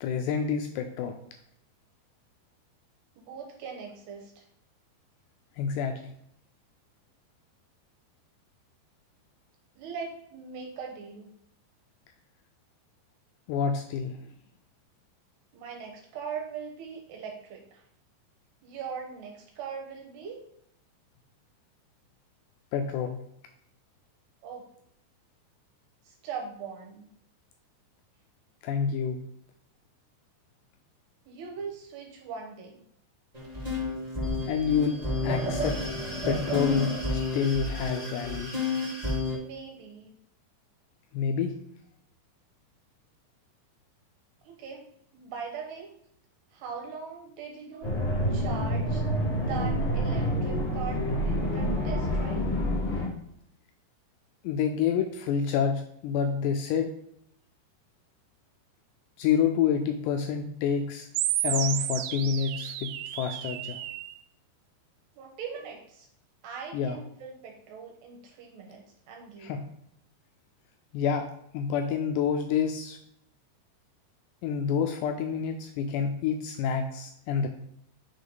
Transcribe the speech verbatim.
Present is petrol. Both can exist. Exactly. Let make a deal. What still? My next car will be electric. Your next car will be. Petrol. Oh, stubborn. Thank you. You will switch one day. And you will accept petrol still has value. Maybe. Maybe. Okay. By the way, how long did you charge that electric car during the test drive? They gave it full charge, but they said zero to eighty percent takes around forty minutes with fast charger. forty minutes. I Yeah, can fill petrol in three minutes and leave. yeah, but in those days, in those forty minutes, we can eat snacks and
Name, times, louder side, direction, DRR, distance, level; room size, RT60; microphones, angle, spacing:
voice 1, 0.0-1.1 5.6-6.0 13.5-14.2 22.7-23.2 28.6-29.2 34.5-35.0 35.2-35.8 36.3-38.5 41.1-41.5 54.4-56.9 59.2-61.1 61.4-63.8 66.7-67.0 69.4-69.6 70.9-71.3 71.5-73.0 74.4-77.5, left 7 dB, 80° left, 5 dB, 2.5 m, -28 dB
voice 2, 3.2-4.4 9.8-11.3 15.5-17.8 18.6-20.4 24.4-24.6 26.1-27.1 31.3-32.8 39.4-40.2 44.4-44.9 45.1-45.9 46.5-48.0 48.3-49.0 49.5-52.5 65.2-66.1 66.4-69.6, right 6 dB, 75° right, 1 dB, 2.9 m, -40 dB
sound 1, 33.3-39.3, left 2 dB, 40° right, 0.5 m, -30 dB
sound 2, 47.8-53.1, equal, 40° left, 1.8 m, -27 dB
sound 3, 61.2-64.2, right 13 dB, 90° right, 2.9 m, -32 dB
6.5 x 5.1 x 3.9 m, 0.72 s
omnidirectional pair, 5.3 m